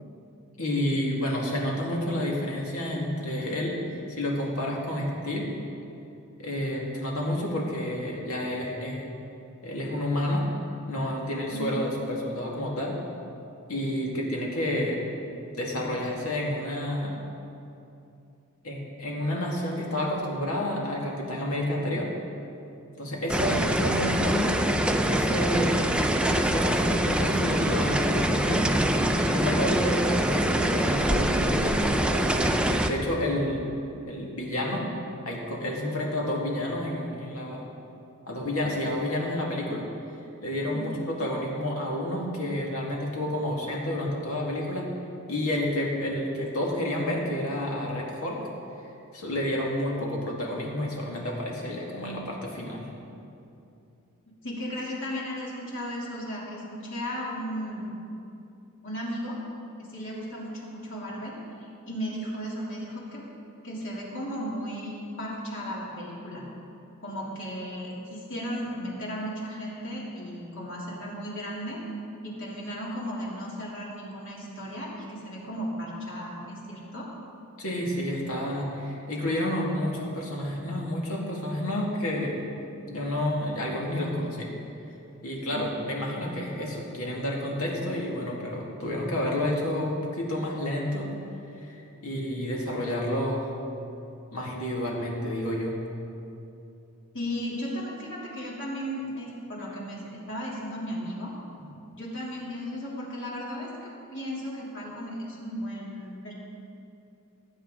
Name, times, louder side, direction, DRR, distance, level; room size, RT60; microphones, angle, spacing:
voice 1, 0.6-3.8 4.1-5.5 6.4-9.1 9.6-10.5 10.9-13.0 13.7-15.0 15.6-17.2 18.6-22.1 23.0-28.6 29.2-33.7 34.1-34.9 35.3-37.7 38.3-39.9 40.4-44.9 45.3-48.4 49.1-52.8 77.6-82.4 82.9-84.5 85.2-91.1 91.6-93.5 94.3-95.7, left 1 dB, 75° left, -2 dB, 2.2 m, -30 dB
sound 1, 23.3-32.9, right 1 dB, 5° right, 0.5 m, -24 dB
voice 2, 54.4-57.9 58.8-59.4 59.8-63.2 63.6-66.4 67.0-71.8 72.2-77.1 85.5-85.7 97.1-101.3 102.0-106.3, equal, 60° left, -5 dB, 3.1 m, -35 dB
19.5 x 8.6 x 3.9 m, 2.7 s
head